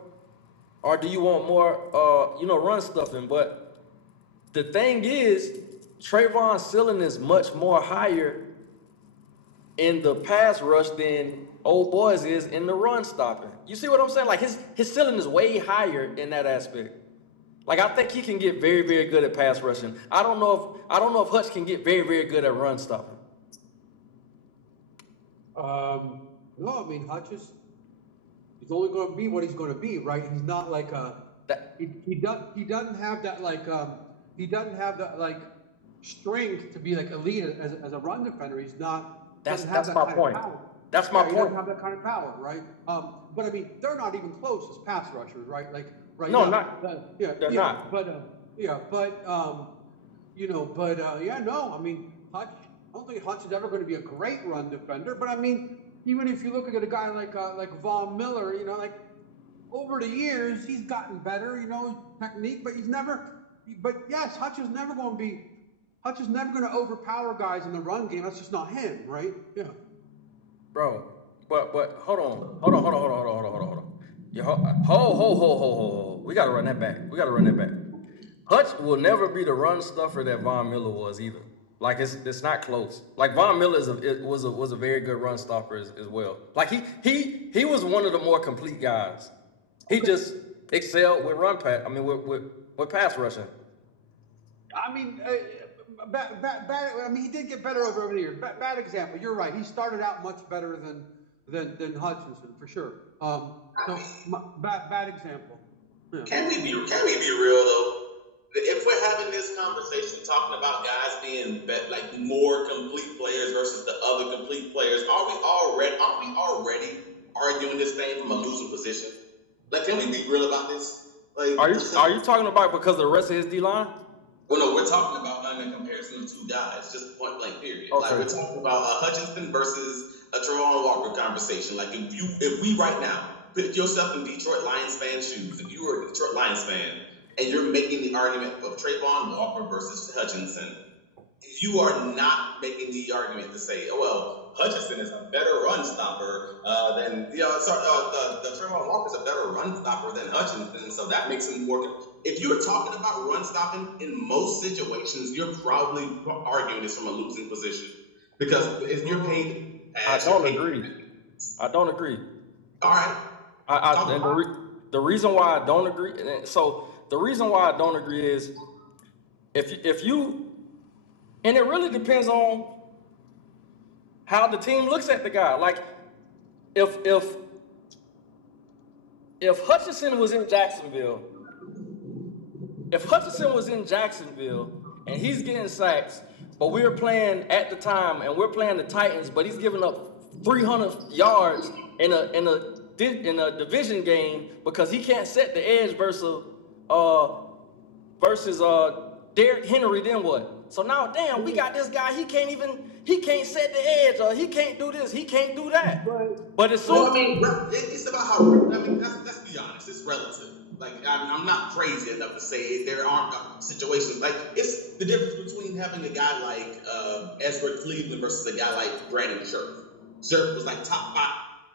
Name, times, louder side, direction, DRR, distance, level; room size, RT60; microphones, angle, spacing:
voice 1, 0.8-3.5 4.5-5.5 6.0-8.4 9.8-16.9 17.7-20.6 20.9-23.0 39.5-40.3 40.9-41.5 46.3-46.6 47.4-47.7 70.7-71.0 71.5-73.8 74.4-77.5 78.5-81.4 81.8-89.3 89.9-90.2 90.7-92.4 92.8-93.5 121.6-123.9 127.9-128.2 159.1-159.4 160.1-160.8 161.6-162.2 163.7-164.4 164.9-166.7 167.1-168.5 169.5-170.3 171.4-172.7 174.3-175.7 176.8-177.4 179.1-181.4 182.9-184.7 185.1-186.2 186.6-189.9 190.4-191.7 192.0-196.4 196.9-197.5 198.2-199.1 199.4-206.0 206.6-207.1 209.5-210.1 210.6-210.7 217.1-217.2 220.1-220.3, left 8 dB, 75° left, 13 dB, 0.8 m, -23 dB
voice 2, 25.5-26.2 26.6-27.5 28.6-31.1 31.8-34.0 34.4-35.5 36.0-39.1 39.5-40.6 41.1-45.9 46.2-46.5 46.8-48.3 48.6-49.7 50.4-52.0 52.3-52.5 52.9-55.6 56.1-58.9 59.7-63.2 63.7-65.4 66.0-69.7 89.9-90.1 94.7-101.0 101.5-102.9 103.2-103.5 103.9-104.0 104.3-105.6 106.1-106.3 141.2-141.3 164.2-164.4 201.4-201.6 205.8-206.4 206.9-207.0, right 7 dB, 60° right, 9 dB, 0.6 m, -31 dB
voice 3, 72.3-72.7 73.5-73.9 74.2-74.9 75.3-75.4 75.8-77.5 80.1-80.5 97.8-97.9 103.8-104.1 106.3-107.9 108.5-116.9 117.3-119.1 119.7-120.9 121.3-122.0 124.5-130.0 130.3-133.3 133.5-137.0 137.4-140.7 141.4-144.2 144.5-145.1 145.3-151.9 152.2-157.9 158.5-159.4 159.9-160.5 162.8-163.1 163.9-164.1 168.6-168.7 181.6-182.3 182.6-182.7 183.4-183.5 184.5-184.6 185.1-185.3 186.6-186.9 190.3-190.5 206.9-210.5 210.8-219.6 220.2-221.3, left 1 dB, 10° right, 2 dB, 1.7 m, -26 dB
10.0 x 8.7 x 4.8 m, 1.0 s
omnidirectional pair, 1.1 m